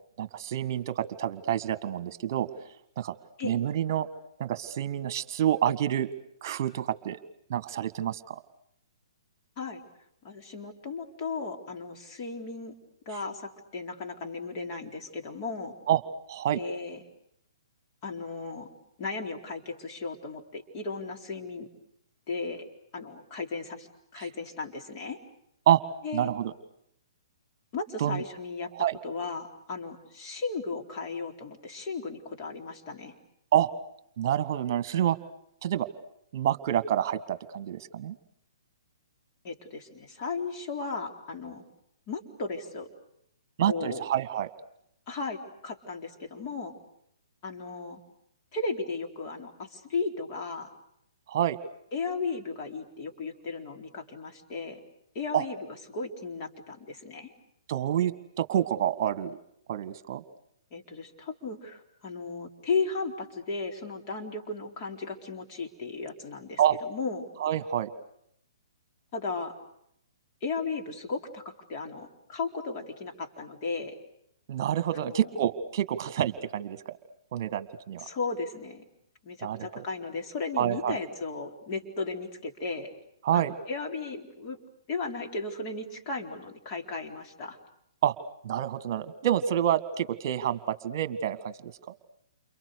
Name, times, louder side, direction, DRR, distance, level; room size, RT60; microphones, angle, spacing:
voice 1, 0.2-2.5 3.0-3.1 3.4-4.1 4.4-6.1 6.4-7.2 7.5-8.4 15.9-16.0 16.3-16.6 24.2-24.3 25.7-25.8 26.1-26.5 28.0-28.2 28.7-29.0 33.5-33.7 34.2-35.2 35.6-35.9 36.3-38.2 43.6-44.5 51.3-51.6 55.3-55.4 57.7-59.4 59.7-60.2 66.6-66.8 67.4-67.9 74.5-77.0 77.3-78.1 79.4-79.9 80.6-81.0 83.2-83.5 88.0-88.1 88.4-91.9, right 10 dB, 40° right, 14 dB, 1.6 m, -28 dB
voice 2, 10.2-12.7 13.1-15.7 16.5-17.0 18.0-18.7 19.0-21.7 22.3-22.6 22.9-23.9 24.1-25.2 26.0-26.3 27.7-28.7 29.0-33.1 39.4-41.6 42.1-42.9 43.7-44.1 45.1-46.7 47.4-48.0 48.5-50.7 51.9-54.8 55.1-55.6 55.9-57.3 60.7-66.6 66.9-67.3 69.1-69.5 70.4-73.9 74.9-75.3 78.0-78.8 79.2-82.9 83.3-84.6 84.9-87.6, left 4 dB, 30° left, 2 dB, 4.1 m, -35 dB
29.5 x 28.5 x 6.7 m, 0.74 s
figure-of-eight pair, 120°, 2 cm